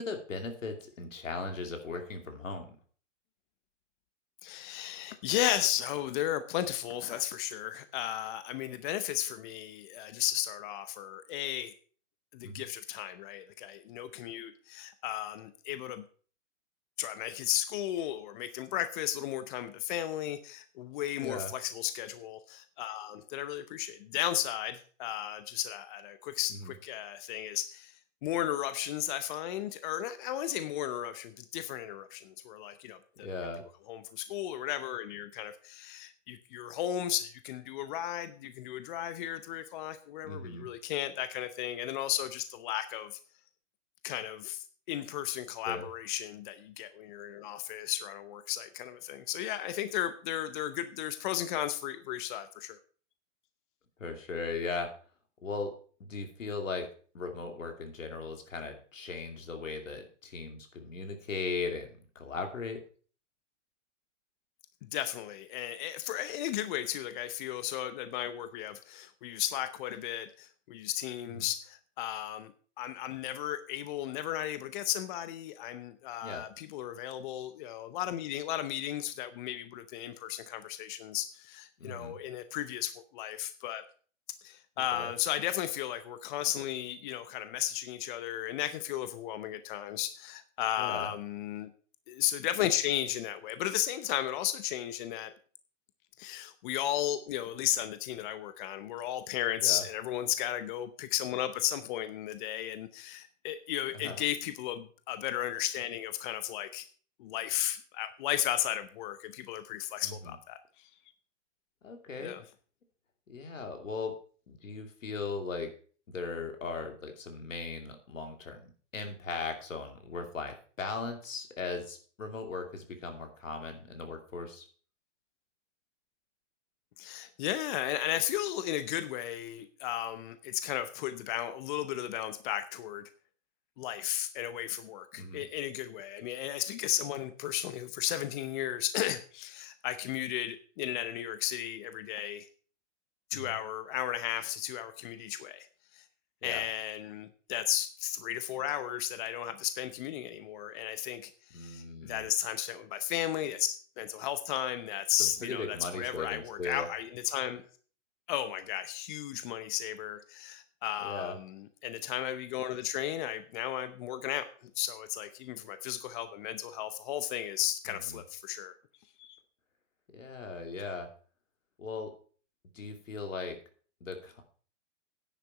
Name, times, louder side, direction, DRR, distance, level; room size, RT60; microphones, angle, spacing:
voice 1, 0.0-2.8 12.4-12.6 21.2-21.5 26.6-26.7 33.2-33.6 40.2-40.7 45.6-45.9 54.0-54.9 55.4-55.7 56.0-56.9 57.1-62.8 71.3-71.5 76.2-76.4 81.8-82.2 84.9-85.1 90.8-91.1 99.6-99.8 103.9-104.2 110.0-110.3 111.8-112.4 113.3-114.1 114.5-115.7 116.1-118.7 118.9-124.7 135.2-135.5 143.3-143.6 146.4-146.6 151.5-152.3 155.2-156.9 161.0-161.3 167.9-168.2 170.1-171.1 171.8-172.1 172.7-173.6 174.0-174.4, left 4 dB, 85° left, 5 dB, 2.7 m, -38 dB
voice 2, 4.4-11.7 12.3-16.0 17.0-33.3 33.9-43.2 44.0-52.8 64.8-83.8 84.4-91.7 92.1-95.3 96.2-106.9 107.2-110.9 112.2-112.4 127.0-133.1 133.8-142.5 143.3-145.7 145.9-146.0 146.4-157.6 158.3-168.8 169.2-169.4, left 13 dB, 40° left, 11 dB, 0.8 m, -34 dB
10.5 x 6.9 x 5.6 m, 0.43 s
hypercardioid pair, 140°, 38 cm